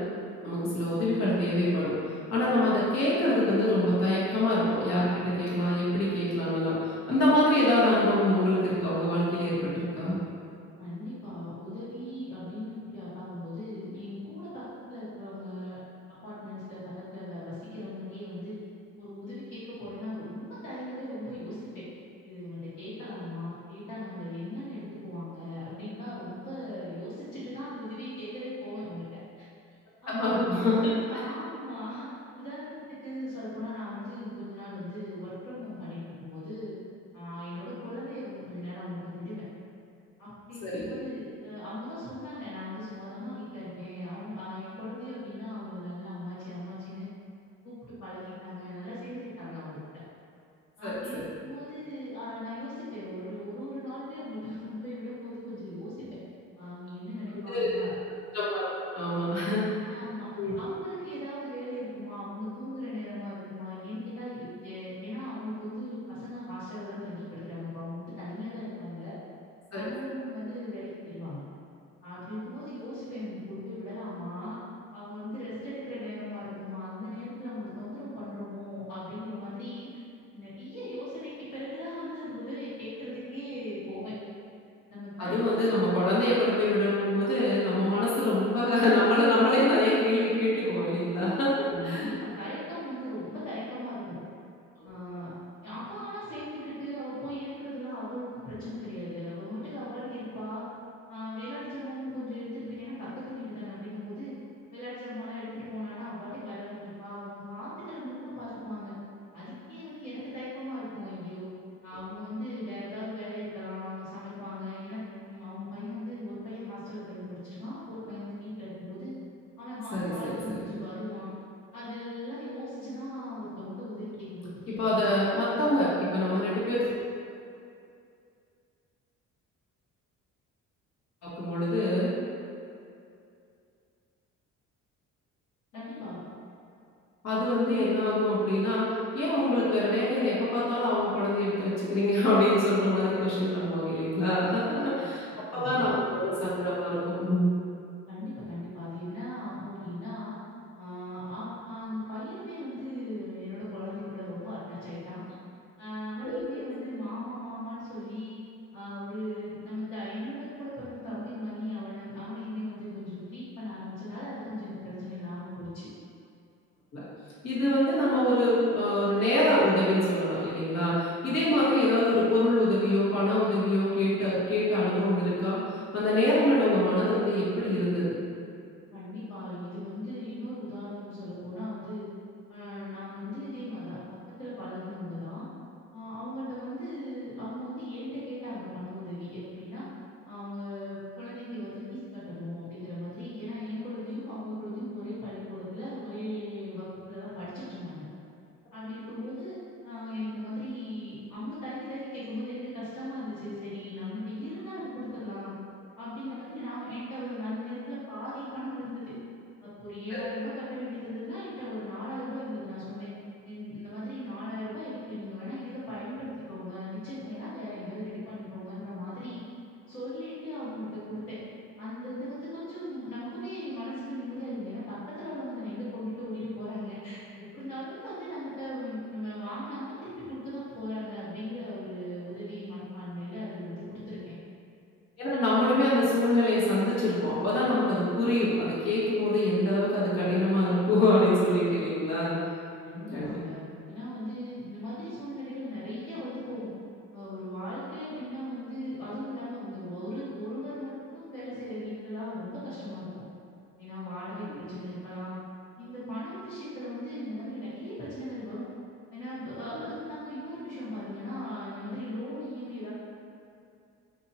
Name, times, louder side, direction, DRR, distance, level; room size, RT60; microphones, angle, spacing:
voice 1, 0.4-1.9 2.3-10.2 30.1-30.8 40.6-40.9 50.8-51.2 57.5-57.7 58.3-58.6 58.9-59.7 60.4-60.6 69.7-69.8 85.2-92.1 119.9-120.6 124.8-126.9 131.2-132.1 137.2-138.9 139.1-145.2 145.5-147.5 156.2-156.3 166.9-167.0 167.4-175.6 175.9-178.2 210.1-210.2 235.2-242.3 243.1-243.3 259.7-259.8, left 1 dB, 55° left, -8 dB, 1.2 m, -25 dB
voice 2, 10.8-15.8 16.2-16.8 17.1-18.6 19.0-21.8 22.2-29.5 30.0-32.0 32.3-36.7 37.1-39.4 40.2-47.1 47.6-50.0 50.8-56.0 56.6-57.9 59.9-69.1 69.7-71.4 72.0-74.6 74.9-79.9 80.3-84.1 84.9-85.9 91.6-94.2 94.8-95.3 95.6-100.6 101.1-104.3 104.7-108.9 109.3-111.5 111.8-119.1 119.6-121.3 121.7-125.1 135.7-136.2 144.9-145.8 148.1-150.4 150.8-155.2 155.8-158.4 158.7-165.9 178.9-182.0 182.5-184.0 184.4-185.4 185.9-189.8 190.2-198.0 198.7-199.6 199.8-205.5 206.0-209.0 209.6-213.1 213.4-219.4 219.9-221.4 221.8-234.3 242.8-246.7 247.1-253.1 253.8-255.4 255.8-258.6 259.1-262.9, left 1 dB, 85° left, -12 dB, 1.4 m, -38 dB
2.8 x 2.7 x 4.0 m, 2.4 s
cardioid pair, 100°, 31 cm